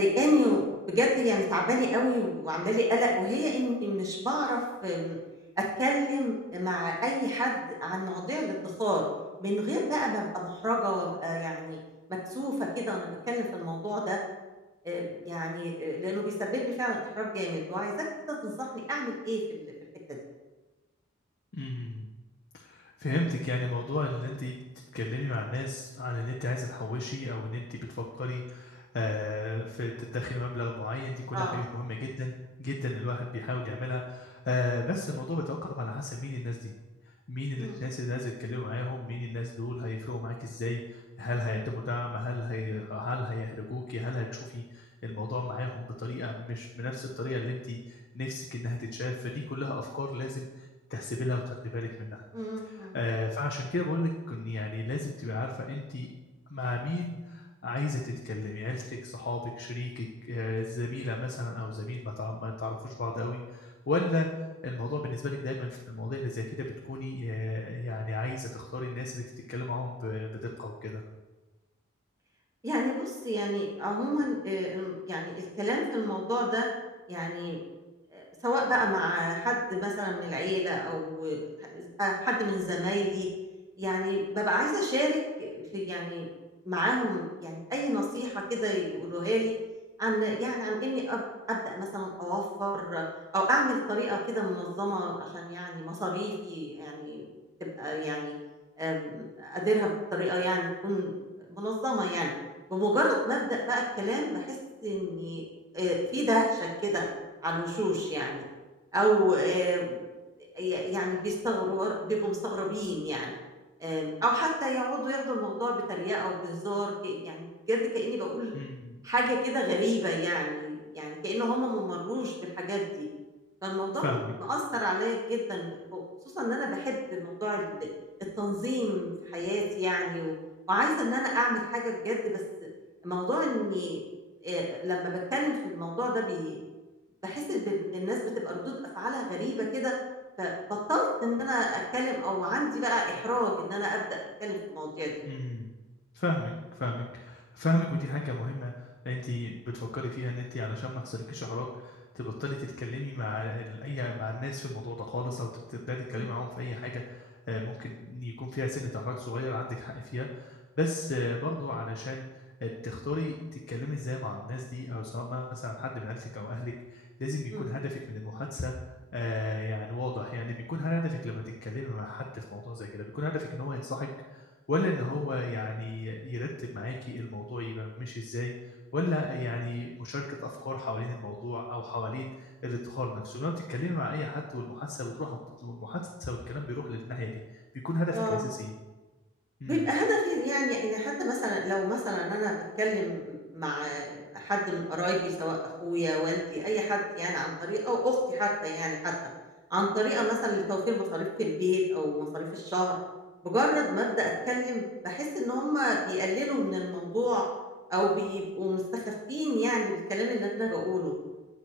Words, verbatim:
ضايقاني بجد يعني تعباني أوي وعاملة لي قلق، وهي إني مش باعرف آمم أتكلّم مع أي حد عن مواضيع الادّخار، من غير بقى ما أبقى مُحرَجة وأبقى يعني مكسوفة كده وأنا باتكلّم في الموضوع ده، آآ يعني آآ لإنه بيسبب لي فعلًا إحراج جامد، وعايزاك كده تنصحني أعمل إيه في ال في الحتّة دي؟ إمم. فهمتِك، يعني موضوع إن أنتِ تتكلّمي مع الناس عن إن أنتِ عايزة تحوّشي أو إن أنتِ بتفكّري آآ في تدّخري مبلغ معيّن، دي كلّها حاجات آه. مهمة جدًا، جدًا الواحد بيحاول يعملها، آآ بس الموضوع بيتوقّف على حسب مين الناس دي، مين ال إمم. الناس اللي عايزة تتكلّمي معاهم، مين الناس دول هيفرقوا معاكِ إزاي، هل هيقدّموا دعم، هل هي هل هيحرجوكِ، هل هتشوفي الموضوع معاهم بطريقة مش بنفس الطريقة اللي أنتِ نِفْسِك إنها تتشاف، فدي كلّها أفكار لازم تحسبي لها وتاخدي بالِك منها. إمم، إمم. آآ، فعشان كده باقول لِك إن يعني لازم تبقي عارفة أنتِ مع مين عايزة تتكلّمي، عيلتِك، صحابِك، شريكِك، آآ، زميلة مثلًا أو زميل ما تع ما تعرفوش بعض أوي، والّا الموضوع بالنسبة لِك دايمًا في المواضيع اللي زي كده بتكوني آآ، يعني عايزة تختاري الناس اللي تتكلّمي معاهم ب بدقة وكده؟ يعني بُص، يعني عمومًا آآ آمم يعني الكلام في الموضوع ده يعني آآ سواء بقى مع حد مثلًا من العيلة أو ح آآ حد من زمايلي، يعني بابقى عايزة أشارك في يعني معاهم يعني أي نصيحة كده يقولوها لي عن يعني عن إني أب أبدأ مثلًا أوفّر أو أعمل طريقة كده منظمة عشان يعني مصاريفي يعني تبقى يعني آمم أديرها بطريقة يعني تكون منظمة يعني. بمجرد ما أبدأ بقى الكلام باحس إني آآ في دهشة كده على الوشوش يعني، أو آمم ي يعني بيستغر بيبقوا مستغربين يعني، آمم أو حتى يقعدوا ياخدوا الموضوع بتريقة وبهزار ك يعني بجد كإني باقول إمم. حاجة كده غريبة يعني، يعني كأن هُم ما مرّوش بالحاجات دي، فالموضوع فاهمِك. مأثّر عليَّ جدًا، خ خصوصًا إن أنا باحب موضوع ال التنظيم في حياتي يعني، و وعايزة إن أنا أعمل حاجة بجد، بس موضوع إني آآ لمّا باتكلم في الموضوع ده بي باحس بال الناس بتبقى ردود أفعالها غريبة كده، فبطّلت إن أنا أتكلم أو عندي بقى إحراج إن أنا أبدأ أتكلم في المواضيع دي. إمم. فاهمِك، فاهمِك، فاهمِك ودي حاجة مهمة أنتِ بتفكّري فيها إن أنتِ علشان ما يحصلكيش إحراج تبطّلي تتكلّمي مع ال أي مع الناس في الموضوع ده خالص أو ت تبدئي تتكلّمي معاهم في أي حاجة آآ ممكن يكون فيها سِنّة إحراج صغيّر عندِك حق فيها، بس برضه علشان آآ تختاري تتكلّمي إزاي مع الناس دي أو سواء مثلًا حد من عيلتِك أو أهلِك، لازم يكون إمم. هدفِك من المحادثة آآ يعني واضح، يعني بيكون هدفِك لمّا تتكلّمي مع حد في موضوع زي كده، بيكون هدفِك إن هو ينصحِك والّا إن هو يعني يرتّب معاكِ الموضوع يبقى ماشي إزاي، والّا يعني مشاركة أفكار حوالين الموضوع أو حوالين الادّخار نَفْسه؟ لمّا بتتكلّمي مع أي حد والمحادثة بتروح والمحادثة والكلام بيروح للناحية دي، بيكون هدفِك آه. الأساسي إيه؟ بيبقى إمم. هدفي يعني إن حتى مثلًا لو مثلًا أنا باتكلم مع حد من قرايبي سواء أخويا، والدي، أي حد يعني عن طريق أو أختي حتى يعني حتى، عن طريقة مثلًا لتوفير مصاريف في البيت أو مصاريف الشهر، مجرد ما أبدأ أتكلم باحس إن هُم بيقللوا من الموضوع أو بيبقوا مستخفين يعني بالكلام اللي أنا باقوله.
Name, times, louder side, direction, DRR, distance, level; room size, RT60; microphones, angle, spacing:
voice 1, 0.0-5.2 5.6-9.0 9.4-11.8 12.1-14.2 14.8-19.7 20.1-20.2 31.3-31.6 37.6-37.8 52.3-52.9 72.6-76.7 77.1-77.6 78.1-83.3 83.8-86.3 86.6-89.5 90.0-93.0 93.3-97.3 97.6-98.3 98.8-101.1 101.5-102.3 102.7-104.6 104.8-105.4 105.7-107.1 107.4-108.4 108.9-110.1 110.5-113.4 113.8-118.5 119.0-123.0 123.6-124.2 124.5-126.0 126.3-127.9 128.4-130.3 130.7-132.4 133.0-134.0 134.4-136.6 137.2-139.9 140.4-144.1 144.4-145.1 156.1-156.3 167.5-167.7 188.1-188.4 189.7-199.1 199.7-203.0 203.4-207.4 207.9-211.1, equal, 15° right, -1 dB, 1.1 m, -30 dB
voice 2, 21.5-22.1 22.5-32.3 32.6-36.7 37.1-52.2 52.6-56.1 56.5-64.3 64.6-71.0 118.5-119.0 124.0-124.3 145.3-145.7 146.1-168.7 169.1-188.7 189.6-189.9, left 2 dB, 50° left, 0 dB, 0.5 m, -34 dB
7.9 x 6.2 x 2.9 m, 1.2 s
head